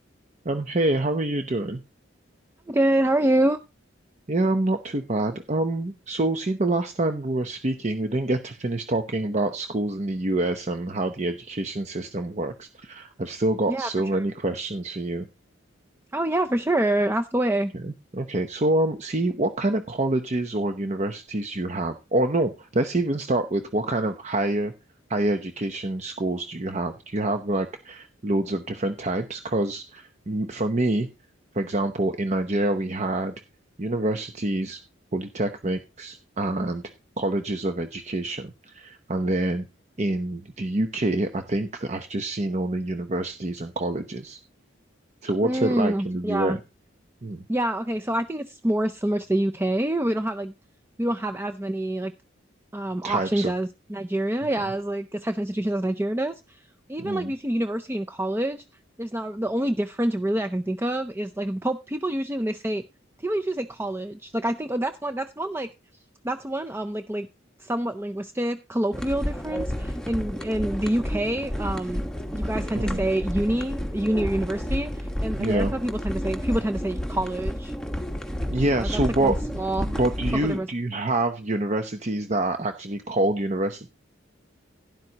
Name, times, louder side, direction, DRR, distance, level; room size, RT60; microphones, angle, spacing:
voice 1, 0.4-1.8 4.3-15.3 18.1-24.7 25.1-31.1 31.5-33.3 33.8-34.8 35.1-36.8 37.2-39.6 40.0-44.4 45.2-46.6 47.2-47.4 53.0-53.5 57.0-57.3 72.7-73.0 75.4-75.7 78.5-83.9, right 2 dB, 35° right, 7 dB, 0.8 m, -26 dB
voice 2, 2.7-3.6 13.7-14.2 16.1-17.7 45.4-46.6 47.5-50.5 51.0-52.1 52.7-58.6 59.0-62.8 63.2-65.7 66.2-67.3 67.6-72.1 72.3-77.7 78.7-79.9 80.3-80.7, right 1 dB, 10° right, 8 dB, 0.5 m, -27 dB
sound 1, 68.9-80.6, equal, 5° left, 1.3 m, -31 dB
12.5 x 10.5 x 2.9 m, 0.26 s
head